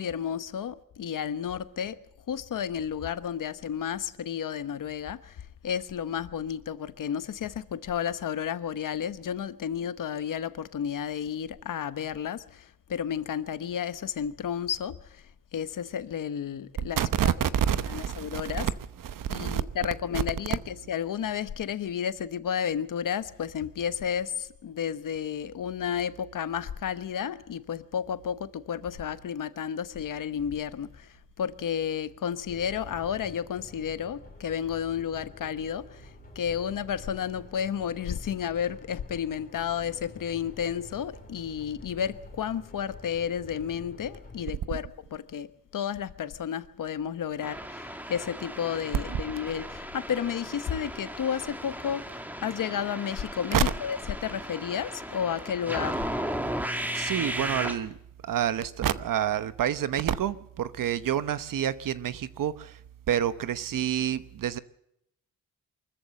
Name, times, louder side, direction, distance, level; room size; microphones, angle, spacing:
voice 1, 0.0-2.0 2.3-5.4 5.6-12.6 12.9-15.0 15.5-17.0 17.2-17.3 17.9-18.6 19.3-31.1 31.4-36.1 36.3-52.0 52.4-56.1, left 8 dB, 80° left, 1.1 m, -32 dB
voice 2, 17.0-18.7 19.0-19.6 49.1-49.2 53.5-53.6 56.9-58.0 58.2-62.8 63.1-64.6, right 10 dB, 85° right, 1.0 m, -28 dB
sound 1, 32.5-44.4, left 3 dB, 30° left, 2.9 m, -48 dB
sound 2, 47.4-57.8, equal, 5° right, 1.6 m, -36 dB
24.0 x 14.0 x 7.7 m
wide cardioid pair, 135°, 32 cm